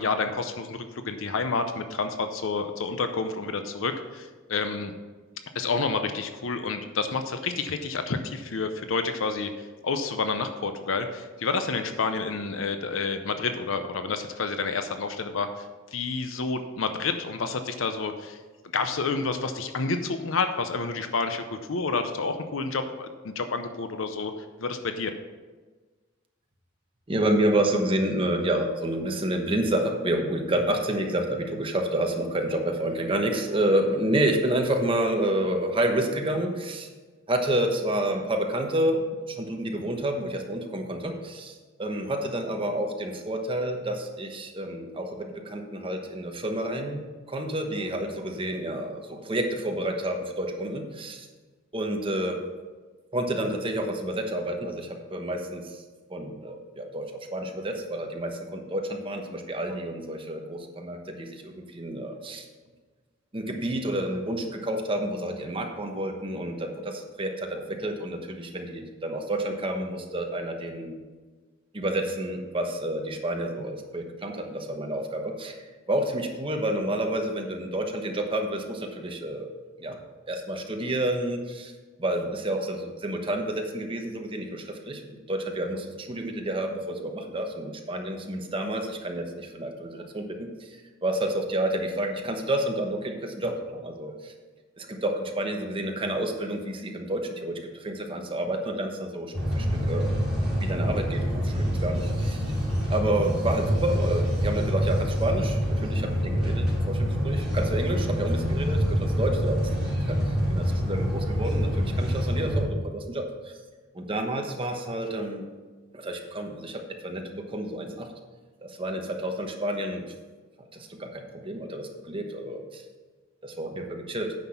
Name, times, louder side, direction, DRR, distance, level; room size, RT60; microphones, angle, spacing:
voice 1, 0.0-4.9 5.5-9.5 9.8-15.5 15.9-18.4 18.7-21.4 21.7-24.3 24.6-25.1, left 4 dB, 75° left, 8 dB, 0.6 m, -29 dB
voice 2, 27.1-36.9 37.3-41.5 41.8-47.0 47.3-51.3 51.7-52.4 53.1-55.8 56.1-57.0 57.3-62.4 63.3-70.9 71.7-75.6 75.9-79.5 79.8-80.0 80.3-81.7 82.0-90.5 91.0-94.3 94.8-100.1 100.6-102.4 102.9-109.8 110.0-113.2 113.9-115.4 115.9-118.1 118.6-120.0 120.7-122.8 123.4-124.3, right 1 dB, 25° right, 3 dB, 1.0 m, -29 dB
sound 1, 99.3-112.6, equal, 5° right, 3.1 m, -26 dB
9.2 x 5.9 x 5.8 m, 1.4 s
head